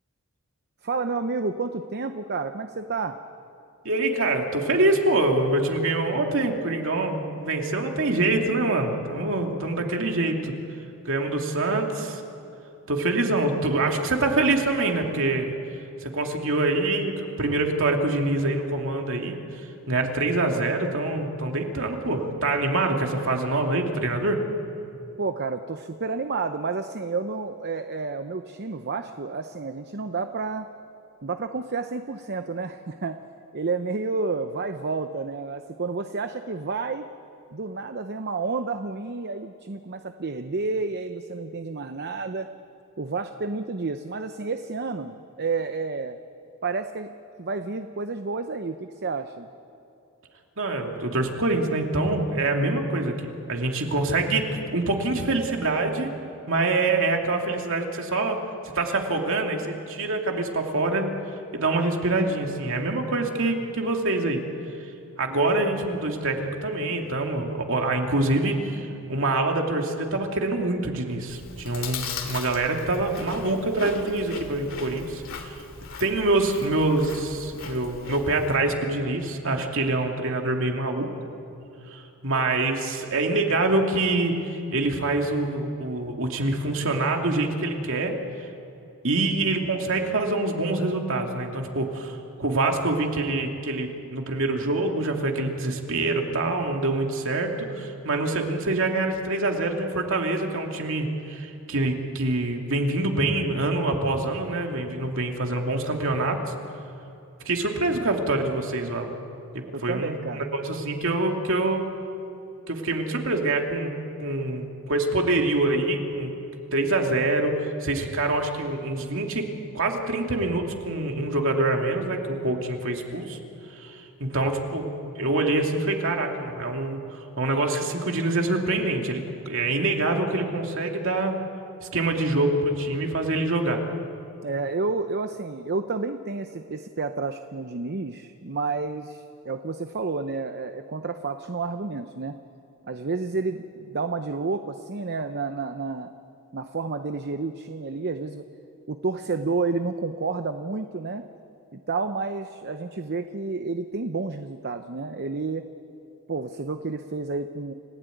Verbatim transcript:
Fala, meu amigo, quanto tempo, cara? Como é que você tá? E aí, cara, tô feliz, pô. O meu time ganhou ontem, o Coringão venceu, não tem jeito, né, mano? Tamo, tamo daquele jeito. Ganhamos do Santos. Tô felizão. Tu, acho que você tá feliz também, né? Porque você conseguiu aí, primeira vitória com o Diniz aí no comando aí. Ganharam três a zero, tão, tão deitando, pô. Tá animado com essa fase nova aí do treinador? Pô, cara, eu tô super animado, mas assim, eu não. É, é, o meu time, o Vasco, assim, a gente não dá pra, não dá pra confiar cem por cento, né? Ele é meio vai e volta, né? Assim, quando você acha que vai, do nada vem uma onda ruim, e aí o time começa a perder, e aí você não entende mais nada. O Vasco tem muito disso. Mas assim, esse ano é, é, parece que vai vir coisas boas aí. O que, que você acha? Não, eu torço pro Corinthians, né? Então é a mesma coisa aqui. A gente consegue um pouquinho de felicidade, mas é, é aquela felicidade que você só você tá se afogando, aí você tira a cabeça pra fora e dá uma respiradinha, assim. É a mesma coisa que, que vocês aí. Agora a gente mudou de técnico também, então, inclusive, uma ala da torcida tava querendo muito o Diniz. Tinha um, uma galera que tava maluca atrás do Diniz aqui pro Corinthians. Tenho meus, meus, meu, meu pé atrás com o Diniz. Acho que ele é um treinador meio maluco. Mas é inegável que ele faz o, o, o time funcionar do jeito que ele quer. E ele consegue fazer uns bons resultados, né? Então, tipo, com o Vasco eu vi que ele, que ele no primeiro jogo já foi aquele desespero e tal, não deu muito certo. Mas no segundo vocês já ganharam de três a zero do Fortaleza, que é um time que, que vem vindo bem ano após ano, né? Vem vindo bem, fazendo bons campeonatos. Fiquei surpreso com a vitória de vocês lá. Eu Foi também, um cara. negócio assim que eu, que eu, que eu fiquei muito surpreso. Ganhar com, com, com esse poderio aí, com três a zero. Vocês ficaram acho que uns vinte, quase trinta minutos com um jogador a menos, né? Que o Coutinho foi expulso. Então, tipo, eu olhei assim e falei, caraca, é um, é um negócio que assim que o Diniz é surpreendente. Ele, é inegável que ele consegue dar esquema de jogo pro time e fazer ele jogar. É, eu, eu assim, eu também tenho esse, esse pé atrás com o Diniz, mas é o que você falou, né? É, é contra fatos, não há argumentos, né? Às vezes ele dá uma de louco, assim, né? Na, na, na, na forma dele gerir o time ali, às vezes o torcedor ele não concorda muito, né? E tal, mas a gente vê que ele tem bons resultados, né? Ele, pô, você vê o que ele fez aí com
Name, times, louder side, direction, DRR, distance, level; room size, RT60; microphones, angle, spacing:
voice 1, 0.8-3.2 25.2-30.7 31.2-33.2 33.5-37.1 37.5-42.5 43.0-46.2 46.6-47.1 47.4-49.5 109.7-110.4 134.4-142.3 142.9-146.1 146.5-148.4 148.9-151.2 151.7-155.6 156.3-157.7, right 4 dB, 50° right, 8 dB, 0.8 m, -30 dB
voice 2, 3.8-10.5 11.0-12.2 12.9-15.5 16.0-19.4 19.9-24.4 50.6-56.1 56.5-58.4 58.7-61.1 61.5-64.4 65.2-75.6 76.0-81.1 81.9-84.3 84.7-88.2 89.0-106.4 107.4-109.2 109.5-111.8 112.7-113.9 114.2-116.3 116.7-123.4 123.7-124.9 125.2-131.4 131.9-133.8, right 2 dB, 65° right, 2 dB, 2.6 m, -25 dB
Chewing mastication, 71.3-78.6, left 5 dB, 70° left, 2.6 m, -39 dB
29.5 x 16.5 x 9.2 m, 2.8 s
head